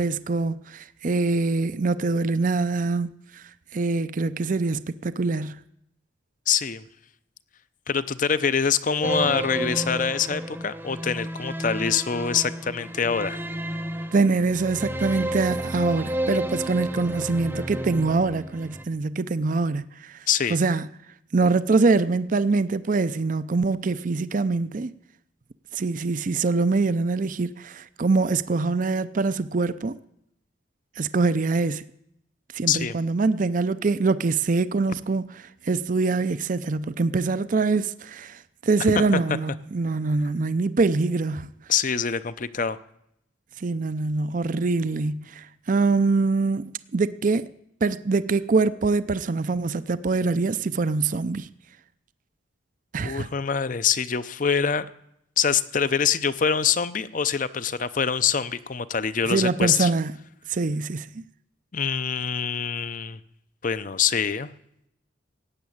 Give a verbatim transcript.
fresco, eh, no te duele nada. Eh, creo que sería espectacular. Sí, pero tú te refieres es como a regresar a esa época o tener como tal eso exactamente ahora. Tener eso exactamente a- ahora, pero pues con el conocimiento que tengo ahora, con la experiencia que tengo ahora. O Sí, sea, no retroceder mentalmente, pues, sino como que físicamente, si, si, si solo me dieran a elegir como escoja una edad para su cuerpo, escogería ese, siempre y sí, cuando mantenga lo que, lo que sé, conozco, he estudiado, y etcétera, porque empezar otra vez de cero, no, no, no, no, no, no hay ni peligro. sí, sería complicado. Sí, no, no, no, horrible. Am, ¿de qué, per- de qué cuerpo de persona famosa te apoderarías si fuera un zombie? Uy, jue madre, si yo fuera, o sea, ¿te refieres si yo fuera un zombie o si la persona fuera un zombie como tal y yo lo Si la secuestro? persona, sí, sí, sí. Mm, pues no sé.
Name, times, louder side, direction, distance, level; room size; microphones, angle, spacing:
voice 1, 0.0-3.4 3.7-5.6 14.1-20.2 20.5-20.9 21.3-24.9 25.7-30.0 31.0-31.8 32.5-35.3 35.6-41.5 43.6-47.5 47.8-51.5 52.9-53.3 59.3-60.1 60.5-61.2, right 3 dB, 40° right, 0.5 m, -24 dB
voice 2, 6.5-6.8 7.9-13.4 20.3-20.6 32.7-33.0 38.8-39.2 41.7-42.8 53.0-54.9 55.4-59.9 61.7-63.2 63.6-64.5, left 7 dB, 40° left, 0.6 m, -25 dB
sound 1, 9.0-18.8, right 1 dB, 10° right, 0.8 m, -31 dB
15.5 x 9.2 x 8.7 m
head